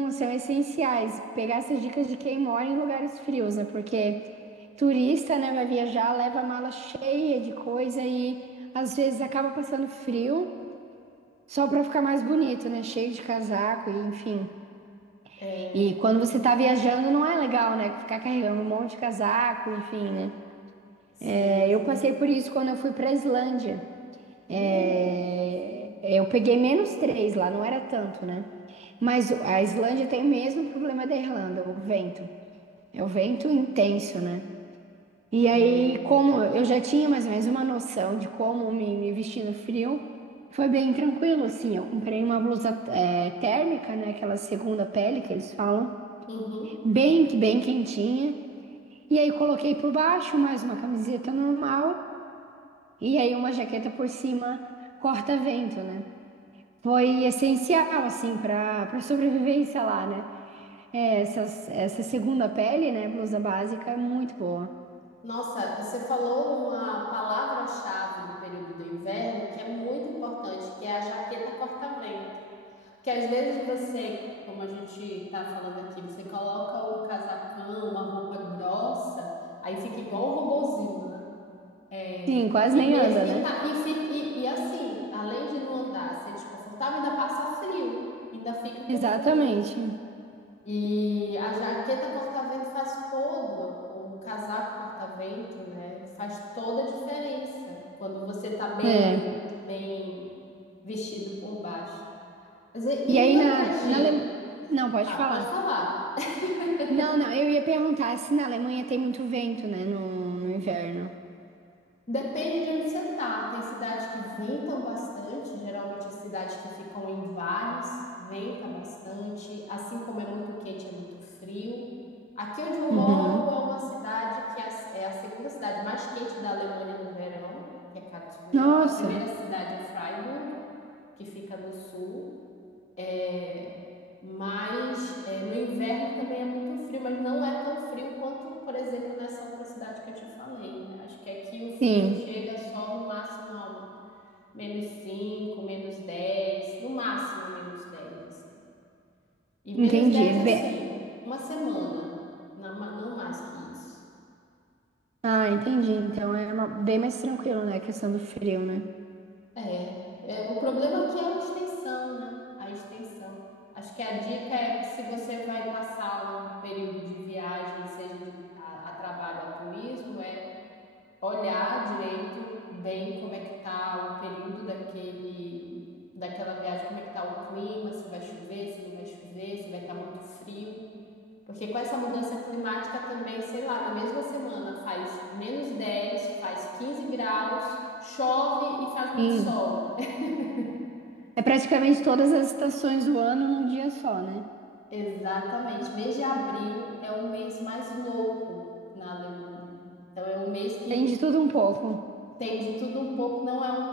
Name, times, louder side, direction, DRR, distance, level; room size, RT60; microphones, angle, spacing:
voice 1, 0.0-4.2 4.8-8.4 8.7-10.5 11.5-14.5 15.3-15.4 15.7-20.4 21.2-23.8 24.5-32.3 32.9-34.4 35.3-40.0 40.5-45.9 46.8-48.4 49.1-52.0 53.0-54.6 55.0-56.1 56.8-60.3 60.9-64.7 82.3-83.4 88.9-90.0 98.8-99.2 103.1-104.2 104.7-105.5 106.9-111.1 122.9-123.4 128.5-129.2 141.8-142.2 149.7-150.6 155.2-158.9 189.2-189.5 191.4-194.4 200.9-202.0, right 4 dB, 35° right, 10 dB, 0.3 m, -25 dB
voice 2, 15.4-15.8 21.3-21.6 24.5-25.1 25.6-25.9 35.5-36.0 46.3-46.7 65.2-72.3 73.0-74.2 74.5-79.3 79.6-81.2 81.9-88.0 88.3-89.5 90.6-99.3 99.6-100.3 100.8-102.0 102.7-104.1 105.1-107.1 112.1-117.9 118.2-121.8 122.4-127.6 127.9-130.5 131.2-132.3 133.0-133.8 134.2-140.0 140.4-143.8 144.5-148.6 149.6-150.9 151.2-152.1 152.6-153.7 159.5-163.4 163.7-170.4 171.2-175.8 176.1-180.1 180.4-180.8 181.5-187.8 188.0-190.7 194.9-198.6 198.9-199.8 200.2-201.0 202.4-203.9, left 1 dB, 40° left, -2 dB, 1.6 m, -32 dB
10.5 x 10.0 x 4.3 m, 2.4 s
head